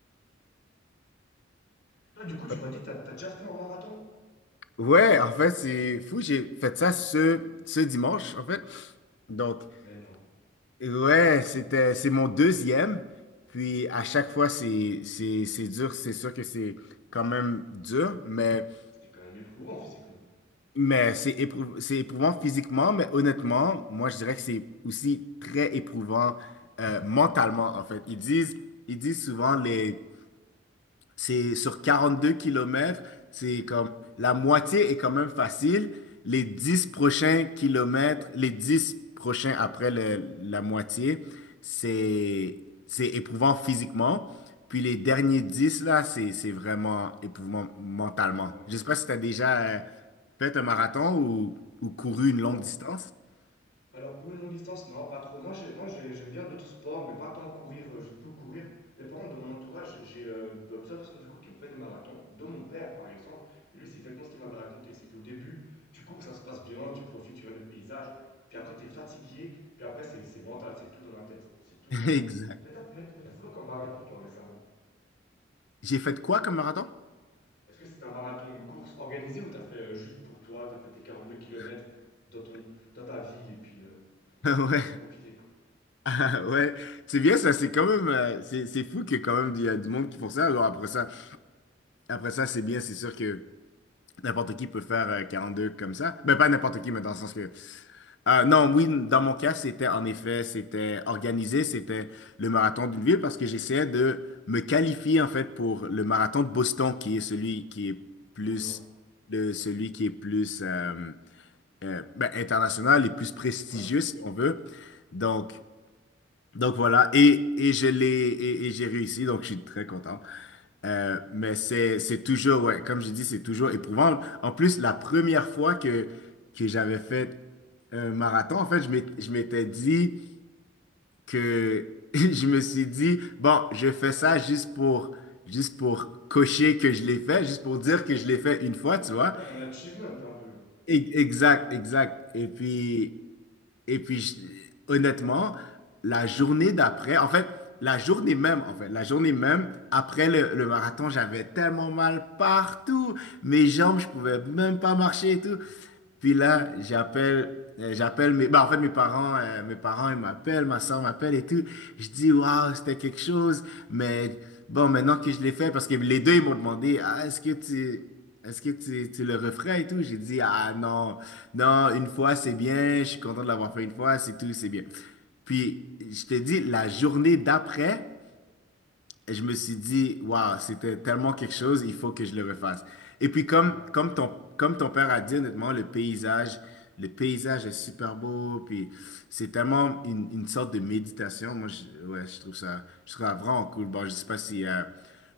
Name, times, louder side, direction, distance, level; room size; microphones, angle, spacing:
voice 1, 2.1-4.1 9.8-10.2 19.0-20.2 33.5-33.7 48.4-48.7 52.4-52.6 53.9-72.3 72.6-74.7 77.7-85.5 108.4-108.8 113.7-113.9 139.3-140.7 183.6-183.8, left 1 dB, 60° left, 4.0 m, -43 dB
voice 2, 4.8-8.9 9.3-9.6 10.8-13.0 13.5-16.8 17.1-18.7 20.8-26.4 26.8-28.5 28.9-30.0 31.2-33.0 33.4-33.9 34.2-35.9 36.2-38.9 39.2-41.2 41.7-42.6 42.9-44.2 44.7-49.8 50.4-51.5 51.8-53.0 71.9-72.6 75.8-76.9 84.4-85.0 86.1-91.3 92.1-93.4 94.2-97.8 98.3-102.1 102.4-104.2 104.5-108.0 108.4-108.8 109.3-111.2 111.8-115.5 116.5-120.5 120.8-126.1 126.6-127.3 127.9-130.1 131.3-131.9 132.1-135.1 135.5-139.4 140.9-143.1 143.9-145.7 146.0-147.5 147.8-155.7 156.2-164.3 164.7-168.0 168.4-175.1 175.5-178.0 179.3-186.6 187.0-194.9, left 4 dB, 75° left, 0.7 m, -26 dB
28.5 x 10.0 x 3.4 m
head